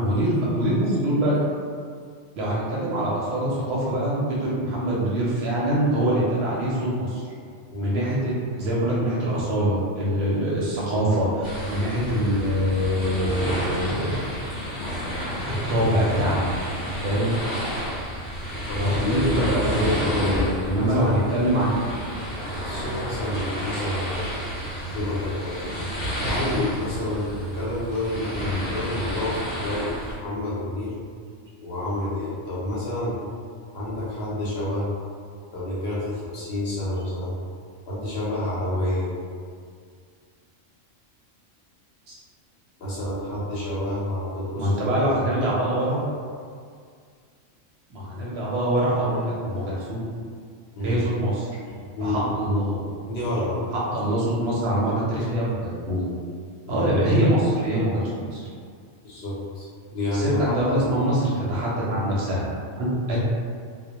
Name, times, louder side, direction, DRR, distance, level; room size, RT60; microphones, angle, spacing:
voice 1, 0.0-1.4 2.4-7.2 7.8-14.2 15.7-16.5 17.0-17.4 18.8-21.8 28.4-28.6 42.1-42.2 44.5-46.0 47.9-50.0 50.8-51.5 52.0-52.8 53.7-56.1 56.7-58.5 60.1-62.5 62.8-63.2, right 1 dB, 65° right, -6 dB, 0.7 m, -24 dB
voice 2, 7.7-8.0 10.1-10.3 18.7-21.2 22.5-24.4 24.8-25.7 26.3-28.4 28.7-30.9 31.6-33.2 33.7-34.9 35.5-37.3 37.9-39.2 42.8-44.8 45.0-45.4 50.7-51.0 51.9-52.2 53.1-53.7 56.7-56.9 59.0-60.8 63.1-63.2, left 1 dB, 60° left, -8 dB, 0.8 m, -29 dB
sound 1, 11.4-30.1, equal, 20° left, 0.8 m, -31 dB
2.1 x 2.0 x 2.8 m, 2.1 s
omnidirectional pair, 1.3 m